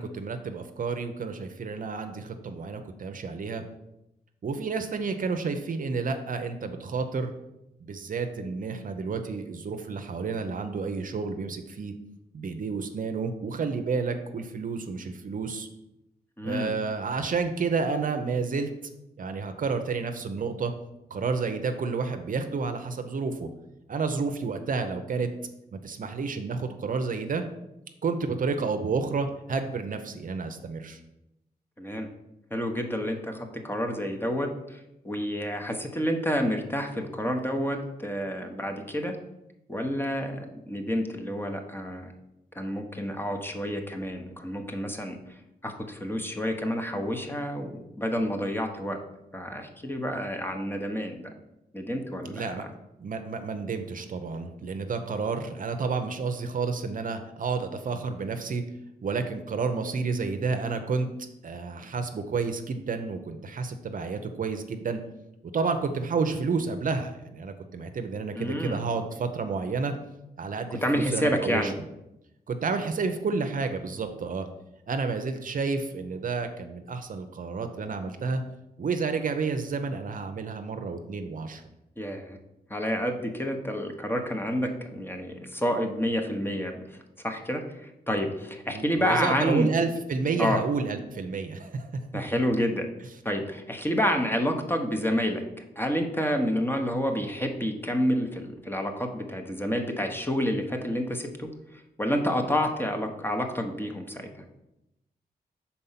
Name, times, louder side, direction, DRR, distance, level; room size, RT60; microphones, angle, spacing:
voice 1, 0.0-3.6 4.4-7.3 7.8-11.9 12.3-15.7 16.4-18.7 19.2-20.7 21.1-23.5 23.9-25.3 25.7-27.4 28.0-31.0 52.2-52.6 53.0-58.6 59.0-61.1 61.4-65.0 65.5-69.9 70.4-71.7 72.5-74.5 74.9-78.4 78.8-81.6 88.7-92.0, right 4 dB, 55° right, 7 dB, 0.6 m, -30 dB
voice 2, 16.4-16.7 31.8-32.1 32.5-34.8 35.0-39.2 39.7-42.1 42.5-45.2 45.6-49.0 49.3-51.3 51.7-52.7 68.4-68.8 70.8-71.7 82.0-82.4 82.7-86.8 87.2-89.7 90.4-90.6 92.1-92.9 93.2-101.5 102.0-104.3, equal, 15° left, 4 dB, 1.0 m, -29 dB
5.3 x 4.3 x 5.7 m, 0.89 s
cardioid pair, 70°, 17 cm